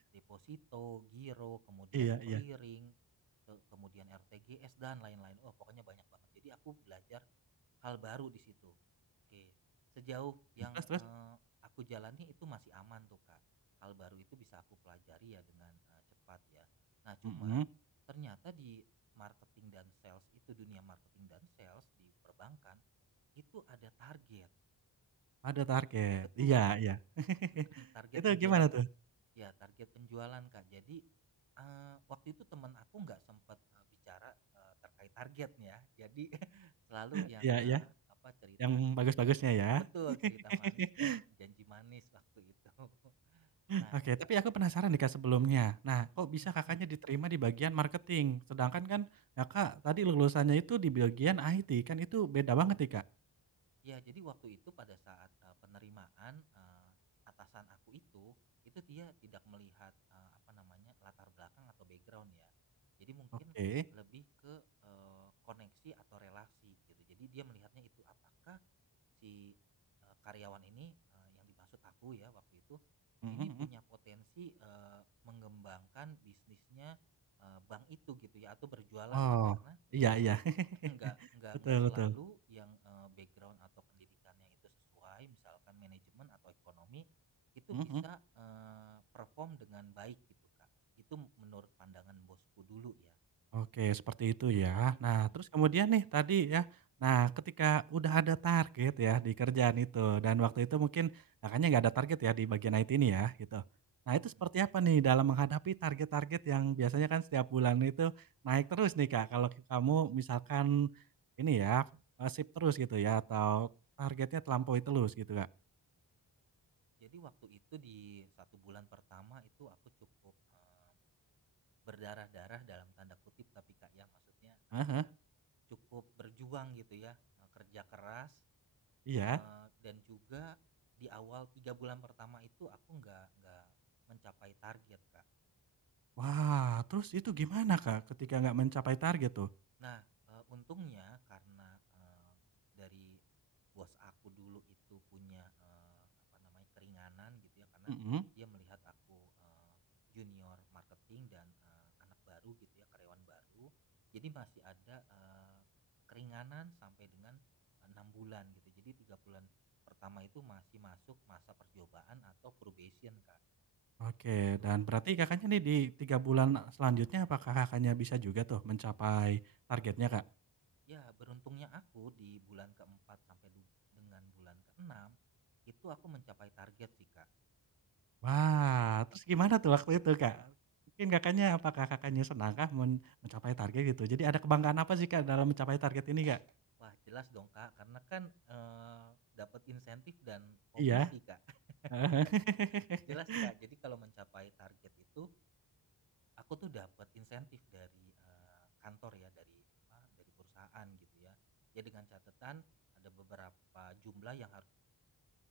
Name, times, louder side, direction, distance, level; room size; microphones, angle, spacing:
voice 1, 0.1-2.9 3.5-6.0 6.4-7.2 7.8-8.8 9.3-9.5 10.0-11.4 11.8-13.4 13.8-16.0 16.3-16.7 17.0-17.6 18.1-18.8 19.1-22.8 23.4-24.5 26.4-26.7 27.8-28.8 29.3-31.0 31.6-37.9 38.2-38.8 39.8-43.5 43.8-44.0 46.4-46.8 53.8-57.0 57.4-58.3 58.7-62.5 63.0-63.6 63.9-68.1 68.4-68.6 69.2-69.5 70.0-72.8 73.3-77.0 77.4-79.8 80.9-87.1 87.7-90.2 90.6-90.7 91.1-93.2 94.9-95.3 104.1-104.2 117.0-119.8 120.2-120.9 121.9-123.2 123.5-124.9 125.7-128.4 129.2-130.6 131.0-133.7 134.1-135.2 138.3-138.6 139.8-142.4 142.7-143.2 143.7-144.6 144.9-146.1 146.4-148.0 148.4-149.8 150.1-150.8 151.1-153.7 154.1-155.6 156.1-157.4 157.8-159.5 159.9-163.4 164.6-164.8 170.9-175.2 175.7-176.9 177.1-177.3 186.8-191.9 192.7-192.8 193.1-194.8 195.2-195.3 196.5-199.6 199.9-200.1 200.4-201.4 201.7-202.6 202.9-204.6, right 9 dB, 85° right, 0.7 m, -53 dB
voice 2, 1.9-2.4 10.9-11.0 17.2-17.7 25.4-27.7 28.2-28.9 37.1-37.8 38.6-39.8 40.8-41.2 43.7-49.1 49.4-53.0 63.6-63.8 73.2-73.5 79.1-79.6 79.9-80.7 81.7-82.1 87.7-88.0 93.5-96.7 97.0-103.6 104.1-108.1 108.4-110.9 111.4-111.9 112.2-113.7 114.0-115.5 124.7-125.1 129.1-129.4 136.2-139.5 147.9-148.3 164.0-169.4 169.7-170.2 178.2-180.5 181.0-186.4 190.8-191.1 191.9-193.0 193.3-193.5, right 9 dB, 50° right, 0.5 m, -32 dB
15.0 x 8.0 x 6.0 m
wide cardioid pair, 50°, 45 cm